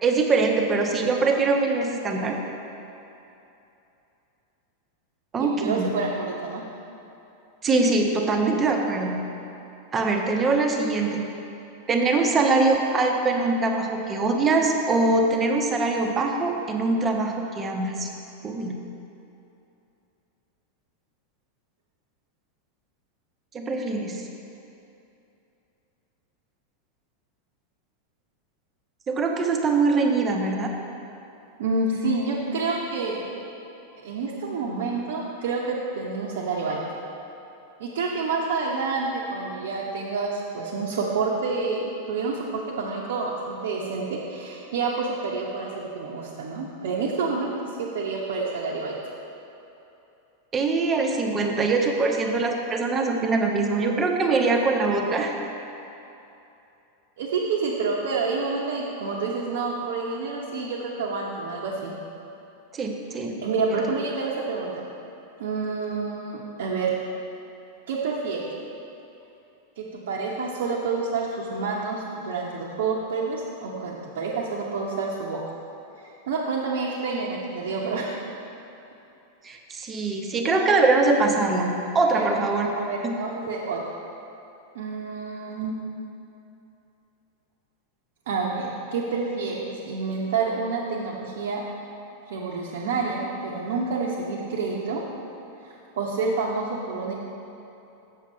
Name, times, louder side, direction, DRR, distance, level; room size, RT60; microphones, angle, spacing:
voice 1, 0.0-2.4 5.3-5.9 7.6-9.2 9.9-11.2 11.9-18.1 18.4-18.8 23.5-24.2 29.1-30.7 50.5-55.3 62.7-63.3 79.4-82.7 83.0-83.2, right 3 dB, 20° right, 2 dB, 0.9 m, -23 dB
voice 2, 5.4-6.6 31.6-33.3 34.0-36.8 37.8-47.5 47.8-49.1 57.2-61.9 63.4-64.8 65.4-66.9 67.9-68.4 69.8-75.4 76.0-78.2 82.1-82.3 82.8-83.8 84.7-85.8 88.3-91.6 92.3-95.0 95.6-97.1, right 4 dB, 55° right, -4 dB, 0.9 m, -28 dB
7.4 x 6.6 x 5.3 m, 2.8 s
figure-of-eight pair, 90°, 0 cm